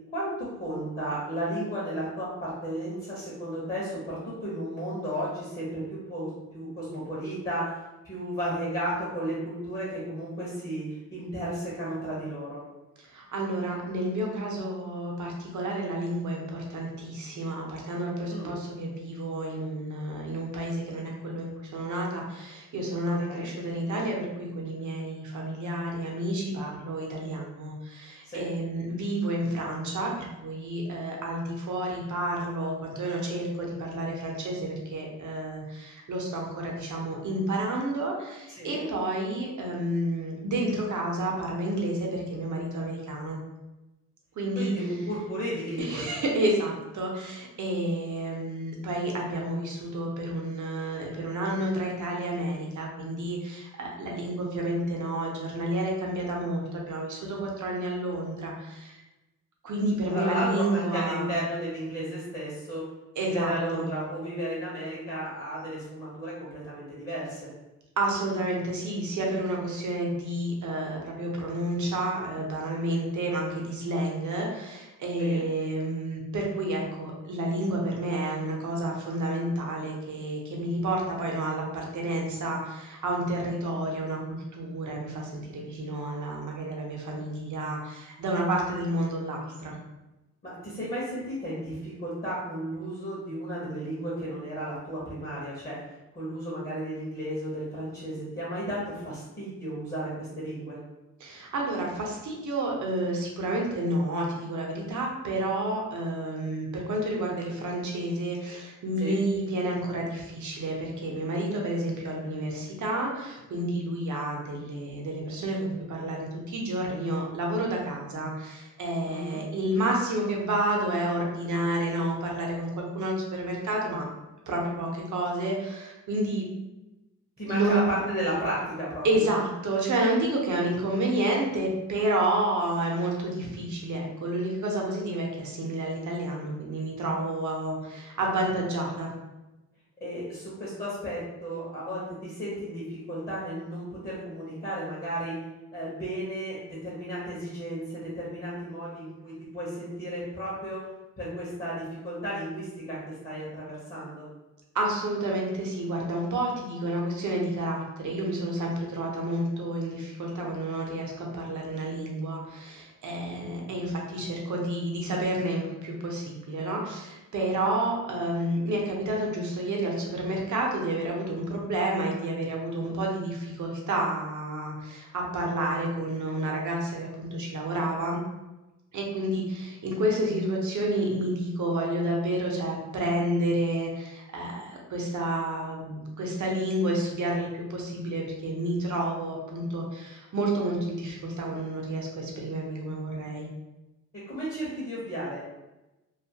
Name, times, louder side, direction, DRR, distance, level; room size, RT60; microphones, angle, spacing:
voice 1, 0.1-7.7 8.0-12.6 18.3-18.5 23.0-23.5 28.2-28.4 38.5-38.9 44.5-46.1 60.1-62.9 63.2-67.5 75.2-75.4 90.4-95.8 96.1-100.8 109.0-109.2 119.1-119.4 127.4-129.3 140.0-145.4 145.7-150.8 151.2-154.3 172.7-173.0 194.1-195.5, equal, 30° left, -7 dB, 0.7 m, -34 dB
voice 2, 13.1-43.4 44.4-44.7 45.8-59.0 59.6-61.3 63.2-63.9 68.0-89.7 101.2-124.0 124.5-126.4 127.5-127.9 129.0-139.1 154.7-178.2 178.9-193.5, right 1 dB, 70° right, -1 dB, 0.7 m, -30 dB
2.5 x 2.3 x 2.8 m, 1.0 s
wide cardioid pair, 135°, 31 cm